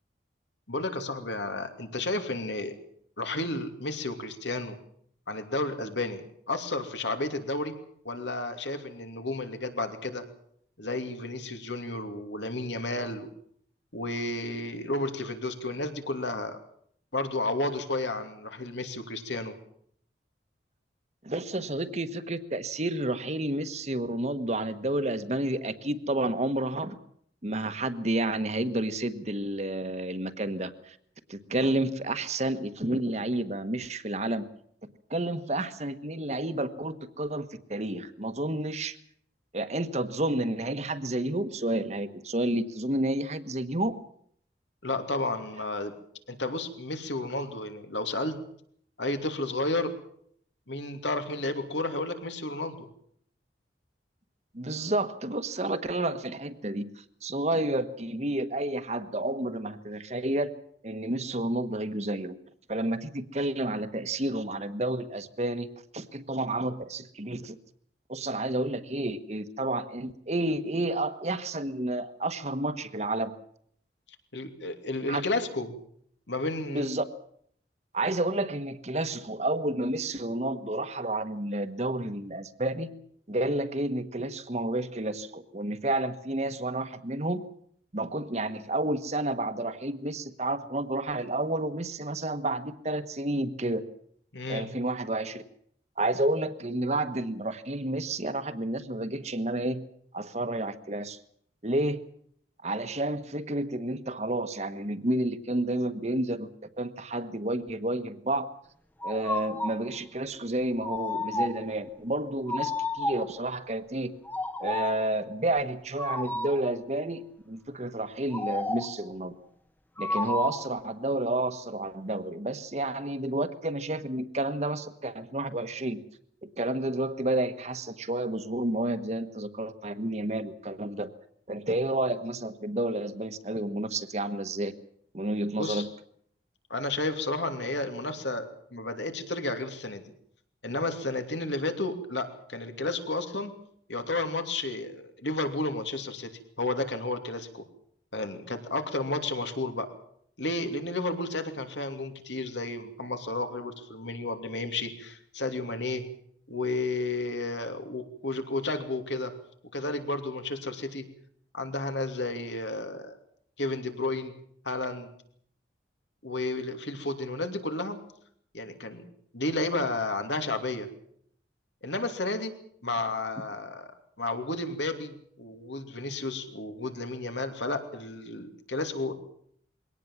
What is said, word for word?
بقول لك يا صاحبي، انت شايف ان رحيل ميسي وكريستيانو عن الدوري الاسباني اثر في شعبية الدوري، ولا شايف ان النجوم اللي جت بعد كده زي فينيسيوس جونيور ولامين يامال وروبرت ليفاندوسكي والناس دي كلها برضو عوضوا شوية عن رحيل ميسي وكريستيانو؟ بص يا صديقي، فكرة تأثير رحيل ميسي ورونالدو عن الدوري الأسباني دي أكيد طبعا عمرها ما حد يعني هيقدر يسد ال- المكان ده. بتتكلم في أحسن اتنين لعيبة مش في العالم، بتتكلم في أحسن اتنين لعيبة لكرة القدم في التاريخ. ما أظنش يعني أنت تظن إن هيجي حد زيهم؟ سؤال هيك سؤال ليك، تظن إن هيجي حد زيهم؟ لا طبعا. آه، انت بص، ميسي ورونالدو يعني لو سألت اي طفل صغير مين تعرف مين لعيب الكورة هيقول لك ميسي ورونالدو. بالظبط. بص انا بكلمك في الحته دي، صغير كبير اي حد عمر ما هتتخيل ان ميسي ورونالدو هيجوا زيه. فلما تيجي تتكلم على تاثيرهم على الدوري الاسباني، اكيد طبعا عمل تاثير كبير. بص انا عايز اقول لك ايه إيه طبعا انت ايه ايه أ- إيه احسن اشهر ماتش في العالم؟ ال- ال- الكلاسيكو ما بين. بالظبط. عايز اقول لك ان الكلاسيكو اول ما ميسي ورونالدو رحلوا عن الدوري الاسباني، قال لك ايه؟ ان الكلاسيكو ما هوش كلاسيكو، وان فعلا في ناس وانا واحد منهم ما كنت يعني في اول سنه بعد رحيل ميسي، انت عارف رونالدو راح على الاول وميسي مثلا بعد بثلاث سنين كده في امم. ألفين وواحد وعشرين. عايز اقول لك ان بعد رحيل ميسي انا واحد من الناس ما بقتش ان انا ايه اتفرج على الكلاسيكو. ليه؟ علشان فكره ان انت خلاص يعني النجمين اللي كان دايما بينزل وانت فاهم تحدي وجه لوجه ببعض، آه ما بقاش الكلاسيكو زي ما هو مش زي زمان. وبرضه ناس كتير بصراحه كانت ايه آه بعدت شويه عن الدوري الاسباني من فكره رحيل ميسي ورونالدو. لكن هو أثر على الدوري، اه أثر على الدوري، بس يعني دلوقتي أنا شايف إن الكلام ده مثلا كان ألفين وواحد وعشرين. الكلام ده دلوقتي بدأ يتحسن شوية بظهور مواهب زي أنت ذكرت يمين يامال والكلام ده. فأنت إيه رأيك مثلا في الدوري الأسباني السنة دي والمنافسة فيه عاملة إزاي من وجهة نظرك؟ بص، انا شايف صراحة ان هي المنافسة ما بدأتش ترجع غير السنة دي. انما السنتين اللي فاتوا لا، كان الكلاسيكو اصلا يعتبر ماتش ليفربول ومانشستر سيتي، هو ده كان هو الكلاسيكو. كان كانت اكتر ماتش مشهور بقى. ليه؟ لان ليفربول ساعتها كان فيها نجوم كتير زي محمد صلاح وروبرت فيرمينيو قبل ما يمشي، ساديو ماني و... و... وج- وجاكبو وكده. وكذلك برضو مانشستر سيتي عندها ناس زي آه، كيفن دي بروين، هالاند، وفي الفودن والناس دي كلها. يعني كان دي لعيبه عندها شعبيه. انما السنه دي مع مع وجود امبابي ووجود فينيسيوس ووجود لامين يامال، فلا الكلاسيكو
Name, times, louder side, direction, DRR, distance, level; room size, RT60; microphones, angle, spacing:
voice 1, 0.7-2.8 3.2-4.8 5.3-7.8 8.0-10.2 10.8-13.3 13.9-16.6 17.1-19.5 44.8-45.9 46.3-48.4 49.0-49.9 50.7-52.9 74.3-75.8 76.3-76.9 94.3-94.7 135.6-135.8 136.7-140.0 140.6-143.5 143.9-146.3 146.6-147.7 148.1-149.9 150.4-156.0 156.5-159.3 159.7-161.0 161.5-163.2 163.6-164.3 164.6-165.1 166.2-168.0 168.5-169.1 169.3-170.9 171.8-172.5 172.8-173.9 174.2-179.1, left 2 dB, 80° left, 7 dB, 2.9 m, -32 dB
voice 2, 21.2-27.0 27.4-31.0 31.3-34.4 35.1-39.0 39.5-44.0 54.5-60.5 60.8-62.3 62.7-65.7 65.9-67.6 68.1-73.3 75.1-75.2 76.7-77.0 77.9-82.9 83.3-87.4 87.9-93.9 94.5-95.4 96.0-99.8 100.1-101.2 101.6-102.0 102.6-106.5 106.8-108.5 109.0-114.1 114.6-119.4 120.0-126.0 126.4-131.1 131.5-134.7 135.1-135.9, right 1 dB, 40° right, 11 dB, 1.3 m, -30 dB
sound 1, 109.0-109.8 110.8-111.7 112.5-113.4 114.3-115.1 116.0-116.7 118.3-119.0 120.0-120.8, left 2 dB, 10° left, 1.0 m, -31 dB
23.0 x 18.0 x 7.4 m, 0.65 s
head